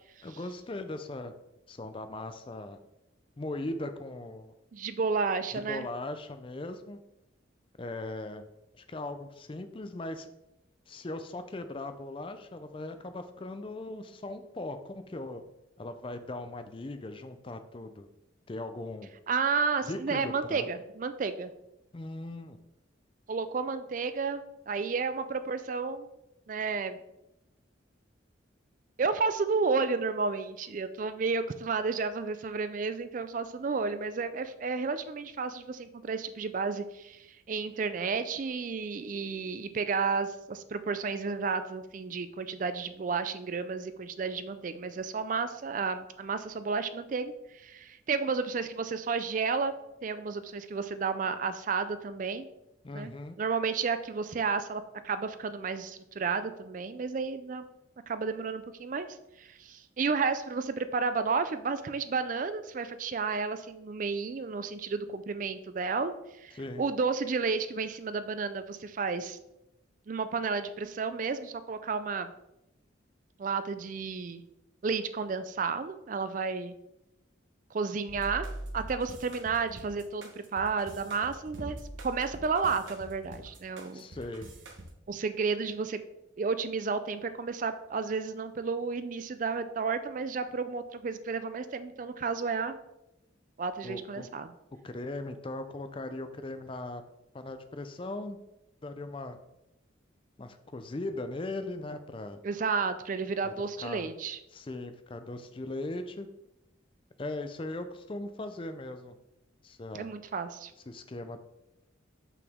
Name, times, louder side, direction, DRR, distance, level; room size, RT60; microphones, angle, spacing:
voice 1, 0.2-1.3 1.7-2.8 3.4-4.5 5.5-7.0 7.8-8.4 8.7-10.3 10.9-15.4 15.8-18.1 18.5-19.1 19.8-20.7 21.9-22.6 52.8-53.3 66.5-66.9 83.9-84.5 93.8-94.3 94.8-97.0 97.3-98.4 98.8-99.4 100.4-102.4 103.4-104.1 104.5-106.3 107.2-109.1 109.6-110.1 110.9-111.4, left 2 dB, 25° left, 9 dB, 0.4 m, -39 dB
voice 2, 4.7-5.9 19.3-21.5 23.3-26.1 26.5-27.0 29.0-49.7 50.0-52.5 52.9-57.6 58.1-59.1 59.4-69.4 70.1-72.3 73.4-74.4 74.8-76.8 77.7-78.5 78.7-84.0 85.1-86.0 86.4-92.7 93.6-94.5 102.4-104.4 109.9-110.7, right 5 dB, 40° right, 11 dB, 0.4 m, -32 dB
sound 1, 78.1-84.9, right 1 dB, 75° right, 1.2 m, -43 dB
6.1 x 5.7 x 3.5 m, 0.88 s
head